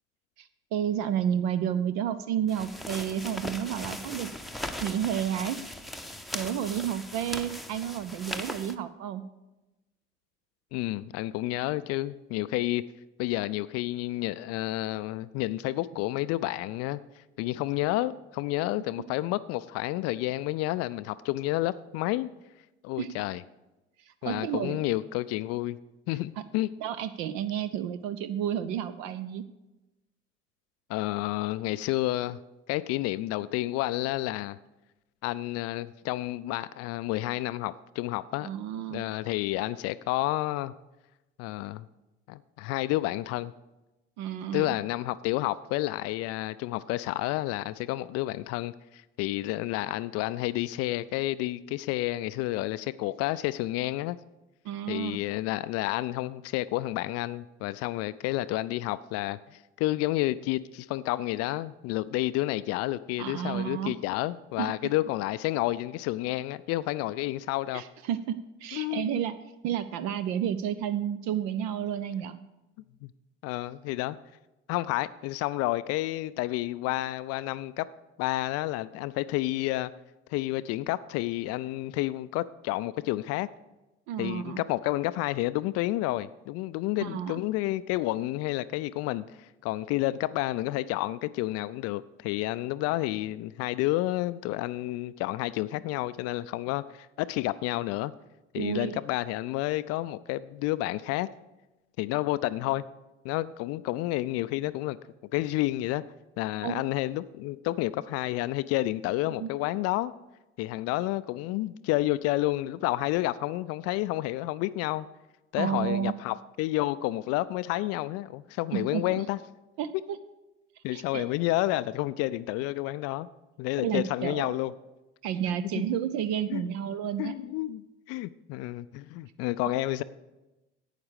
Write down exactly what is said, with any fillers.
Ê, dạo này nhìn ngoài đường mấy đứa học sinh đi học về xong rồi chúng nó bảo là sắp được nghỉ hè ấy. Nhớ hồi đi học về, anh có còn thấy nhớ hồi đi học không? Ừ, anh cũng nhớ chứ. Nhiều khi bây giờ nhiều khi nhìn, ờ, nhìn Facebook của mấy đứa bạn á, tự nhiên không nhớ không nhớ từ mà phải mất một khoảng thời gian mới nhớ là mình học chung với nó lớp mấy. Ôi trời, Ơ mà thế hồi cũng nhiều câu chuyện vui. à, đâu anh kể anh nghe thử mấy câu chuyện vui hồi đi học của anh đi. Ờ, ngày xưa cái kỷ niệm đầu tiên của anh là, là anh ờ, trong ba à, mười hai năm học trung học á, À, ờ, thì anh sẽ có ờ, hai đứa bạn thân. Tức là à, năm học tiểu học với lại à, trung học cơ sở á, là anh sẽ có một đứa bạn thân. Thì là anh tụi anh hay đi xe cái đi cái xe ngày xưa gọi là xe cuộc á, xe sườn ngang á. Thì à, là là anh không xe của thằng bạn anh, và xong rồi cái là tụi anh đi học là cứ giống như chia, chia phân công gì đó, lượt đi đứa này chở lượt kia đứa sau đứa kia à. chở, và cái đứa còn lại sẽ ngồi trên cái sườn ngang á, chứ không phải ngồi cái yên sau đâu. Ê, thế là thế là cả ba đứa đều chơi thân chung với nhau luôn anh nhỉ? Ờ thì đó, không phải xong rồi cái tại vì qua qua năm cấp ba đó là anh phải thi ờ, thi qua chuyển cấp, thì anh thi có chọn một cái trường khác. Thì cấp À, một cấp bên cấp hai thì nó đúng tuyến rồi, đúng đúng cái đúng à, cái cái quận hay là cái gì của mình. Còn khi lên cấp ba mình có thể chọn cái trường nào cũng được, thì anh lúc đó thì hai đứa tụi anh chọn hai trường khác nhau, cho nên là không có, ít khi gặp nhau nữa. Thì lên cấp ui, ba thì anh mới có một cái đứa bạn khác, thì nó vô tình thôi. Nó cũng cũng nhiều, nhiều khi nó cũng là một cái duyên vậy đó. Là ô, anh hay lúc tốt nghiệp cấp hai thì anh hay chơi điện tử ở một cái quán đó, thì thằng đó nó cũng chơi vô chơi luôn. Lúc đầu hai đứa gặp không không thấy, không hiểu, không biết nhau. Tới hồi nhập ồ. học cái vô cùng một lớp mới thấy nhau. Thế, ủa, sao mày quen quen ta? Thì sau này mới nhớ ra là không chơi điện tử ở cái quán đó, thế là Thế là chơi thân với nhau kiểu luôn. thành nhà chiến hữu chơi game cùng nhau luôn đấy. Ừ. Ừ, còn em thì sao?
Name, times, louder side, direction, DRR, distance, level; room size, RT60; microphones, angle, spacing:
voice 1, 0.4-4.3 4.8-5.6 6.3-9.2 23.0-23.1 24.0-24.8 26.4-26.5 26.8-29.4 38.4-39.0 44.2-44.8 54.6-55.2 63.2-64.0 64.6-64.7 67.7-69.4 69.6-72.4 84.1-84.6 87.0-87.4 98.6-99.0 106.6-106.7 109.4-109.5 115.6-116.2 118.7-119.0 119.8-120.2 120.9-121.3 123.8-124.5 125.2-127.3 129.6-129.7, right 9 dB, 50° right, 13 dB, 0.6 m, -31 dB
sound 1, 2.5-8.7, left 1 dB, ahead, 0.8 m, -39 dB
voice 2, 10.7-12.8 13.2-22.3 22.8-23.4 24.2-25.8 26.1-26.7 30.9-32.4 32.7-34.6 35.2-38.5 38.9-40.7 41.4-41.9 42.3-43.5 44.5-54.2 54.9-67.8 68.7-69.2 73.0-73.1 73.4-74.2 74.7-77.9 78.2-79.9 80.3-83.5 84.2-98.1 98.5-101.3 102.0-102.8 103.2-105.0 105.3-106.0 106.4-110.1 110.6-115.1 115.5-119.4 120.8-123.3 123.6-124.7 125.7-125.8 126.5-126.6 127.2-130.0, left 17 dB, 45° left, 16 dB, 0.4 m, -30 dB
11.5 x 8.6 x 4.9 m, 1.0 s
figure-of-eight pair, 60°, 35 cm